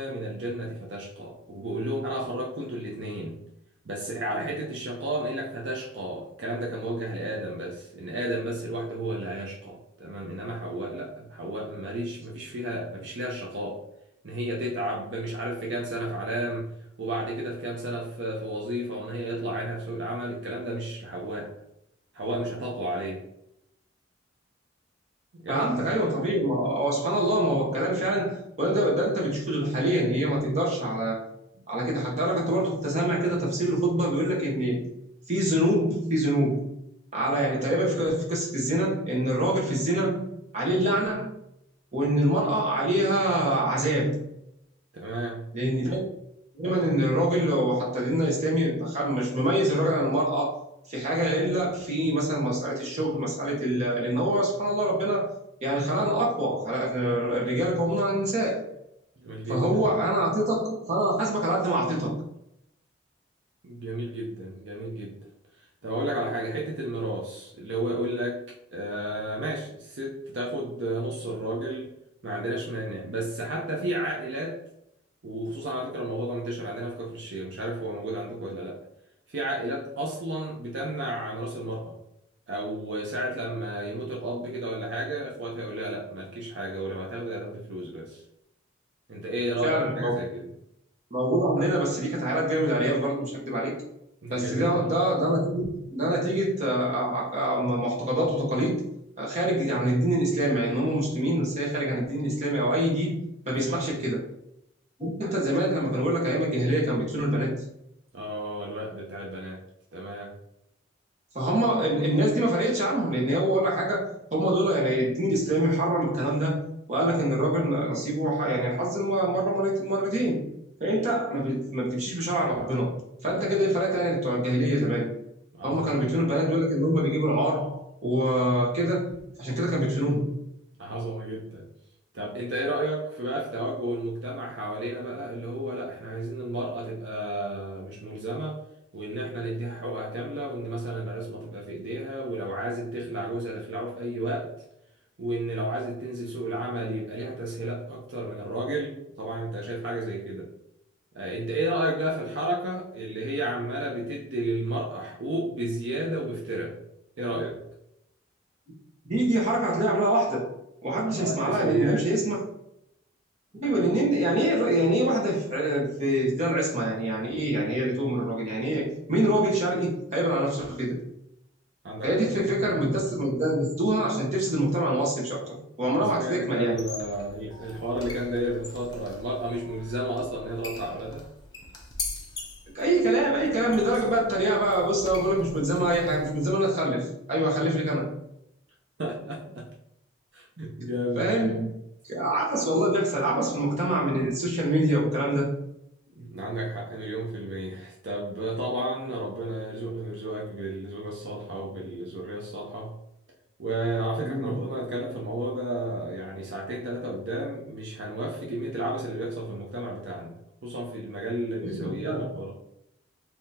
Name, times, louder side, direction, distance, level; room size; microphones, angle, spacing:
voice 1, 0.0-3.4 3.8-13.8 14.2-16.7 17.0-21.5 22.1-23.3 25.3-25.9 44.9-45.5 59.2-59.7 63.6-65.1 65.5-68.4 68.7-71.9 72.2-74.6 75.2-78.8 79.3-82.0 82.5-88.2 89.1-90.5 94.2-94.8 103.5-103.9 108.1-109.6 109.9-110.3 125.5-126.1 130.8-131.6 132.1-138.6 138.9-144.5 145.2-150.5 151.1-156.8 157.2-157.6 161.1-162.1 171.8-172.1 175.6-181.2 189.0-189.7 190.3-191.7 196.2-202.9 203.6-212.5, right 1 dB, 65° right, 0.6 m, -32 dB
voice 2, 25.5-31.2 31.7-34.9 35.3-36.6 37.1-40.3 40.5-41.3 41.9-44.2 45.5-46.0 46.5-50.6 50.9-55.3 55.6-58.6 59.5-62.2 89.6-90.2 91.1-93.8 94.3-98.9 99.2-104.2 105.0-107.6 111.3-120.5 120.8-125.1 125.6-129.1 129.4-130.3 159.1-160.5 160.8-162.4 163.6-171.0 172.0-176.8 182.7-188.1 190.8-190.9 191.2-191.7 192.0-195.6 204.2-204.6 211.6-212.3, right 1 dB, 35° right, 1.1 m, -25 dB
sound 1, 176.7-186.5, left 3 dB, 20° left, 0.5 m, -42 dB
3.7 x 2.9 x 2.7 m
head